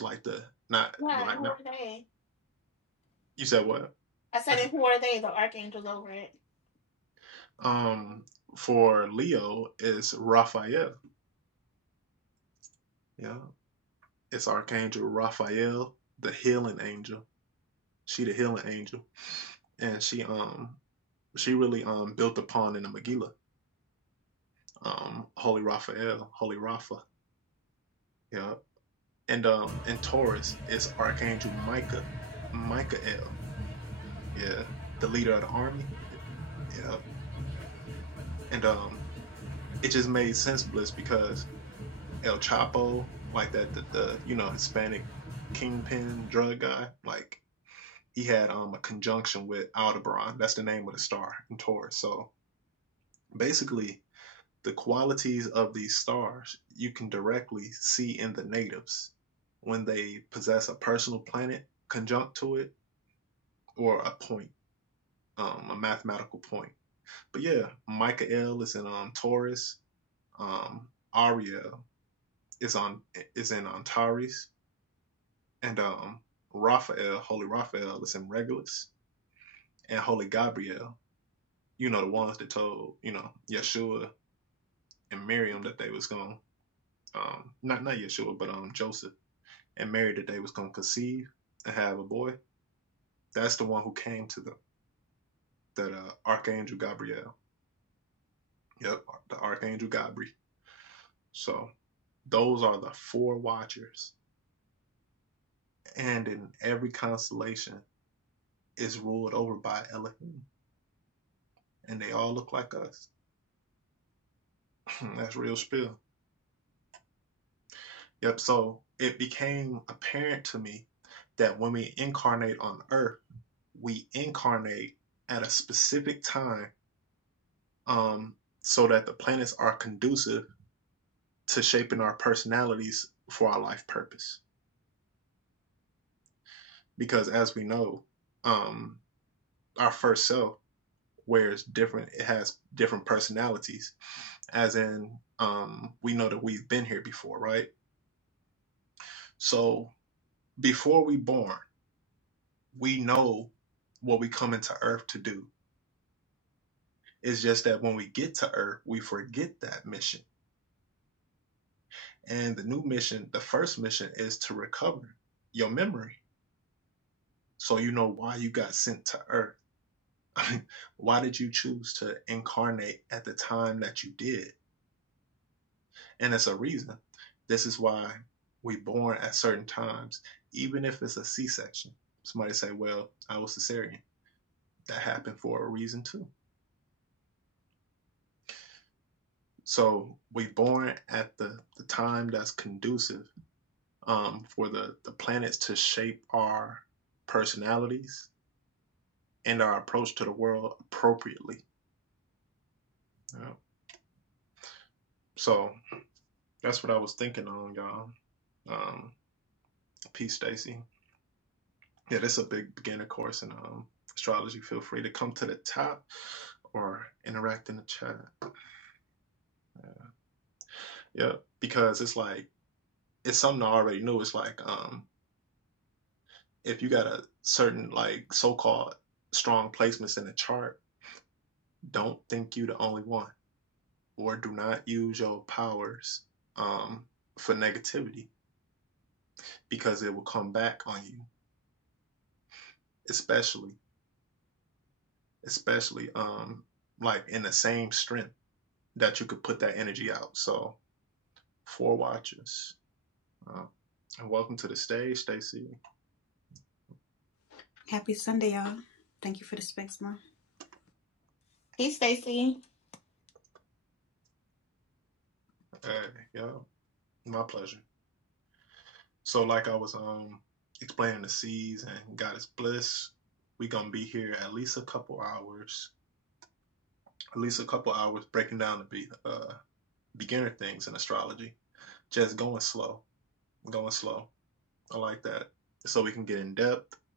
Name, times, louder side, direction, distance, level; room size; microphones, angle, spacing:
voice 1, 0.0-1.6 3.4-3.9 4.5-4.7 7.2-8.2 8.5-10.9 13.2-13.5 14.3-15.9 16.2-17.2 18.1-20.8 21.3-23.3 24.8-27.0 28.3-28.6 29.3-32.0 32.5-33.3 34.3-34.7 35.0-35.9 36.7-37.0 38.5-39.0 39.8-41.4 42.2-45.0 45.5-47.2 47.7-52.3 53.3-59.1 59.6-61.6 61.9-62.7 63.8-64.5 65.4-66.7 67.1-69.7 70.4-70.9 71.1-71.8 72.6-74.4 75.6-76.2 76.5-78.8 79.9-80.9 81.8-84.1 85.1-86.4 87.1-89.1 89.5-91.3 91.6-92.4 93.3-94.5 95.8-97.3 98.8-100.3 100.7-101.0 101.3-101.7 102.3-104.1 105.9-107.8 108.8-110.4 111.9-112.9 114.9-115.9 117.7-120.8 121.1-123.2 123.7-124.9 125.3-126.7 127.9-128.3 128.6-130.4 131.5-134.4 136.5-138.0 138.4-138.9 139.8-140.5 141.3-147.7 149.0-149.9 150.6-151.6 152.7-153.5 154.0-155.5 157.2-160.2 161.9-165.1 165.5-166.2 167.6-169.5 170.4-174.5 176.0-178.2 178.6-181.8 182.2-184.0 184.9-186.3 188.5-188.8 189.7-191.6 191.9-193.2 194.1-196.8 197.3-198.3 199.4-201.6 203.3-203.5 204.6-204.8 205.4-206.0 206.6-208.1 208.7-209.1 210.1-210.8 212.1-213.8 214.2-218.8 219.8-219.9 220.7-222.4 223.2-225.0 226.6-228.9 229.3-230.7 231.0-231.2 231.8-233.3 234.2-236.2 236.6-237.0 237.4-238.2 239.4-241.2 242.5-242.7 243.1-243.7 245.4-246.6 247.0-248.3 249.0-250.7 251.7-252.7 253.5-253.7 254.1-255.7 265.8-266.6 267.3-267.8 269.3-270.4 271.0-273.1 273.6-275.9 277.3-279.6 280.1-281.5 281.8-283.0 283.6-284.2 284.9-285.5 285.8-286.8, right 6 dB, 65° right, 0.5 m, -31 dB
voice 2, 1.0-2.0 4.3-6.3 261.8-262.6, left 3 dB, 30° left, 0.4 m, -29 dB
sound 1, 29.6-46.3, equal, 15° right, 1.3 m, -40 dB
voice 3, 257.5-258.8 259.2-260.2, left 5 dB, 85° left, 0.5 m, -33 dB
2.6 x 2.2 x 2.9 m
head